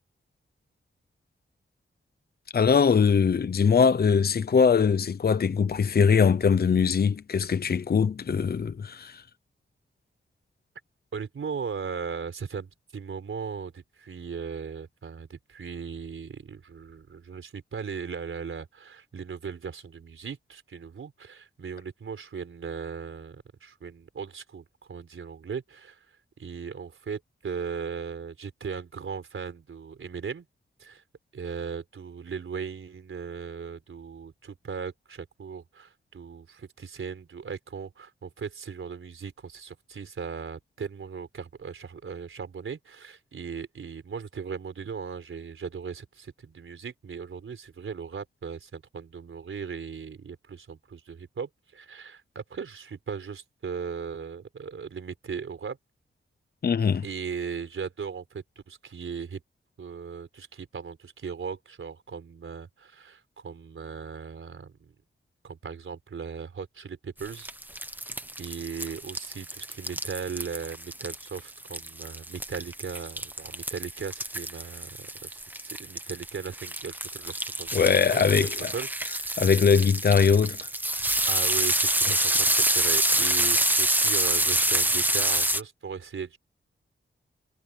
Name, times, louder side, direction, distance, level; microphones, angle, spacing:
voice 1, 2.5-9.2 56.6-57.0 77.7-78.7 79.4-80.7, left 6 dB, 50° left, 0.8 m, -22 dB
voice 2, 11.1-30.5 30.8-31.0 31.3-55.8 57.0-59.4 59.8-64.9 65.4-67.5 68.4-77.7 78.0-79.5 81.3-86.4, right 6 dB, 80° right, 4.1 m, -38 dB
sound 1, 67.2-85.6, right 1 dB, 10° right, 1.3 m, -27 dB
wide cardioid pair, 125°, 21 cm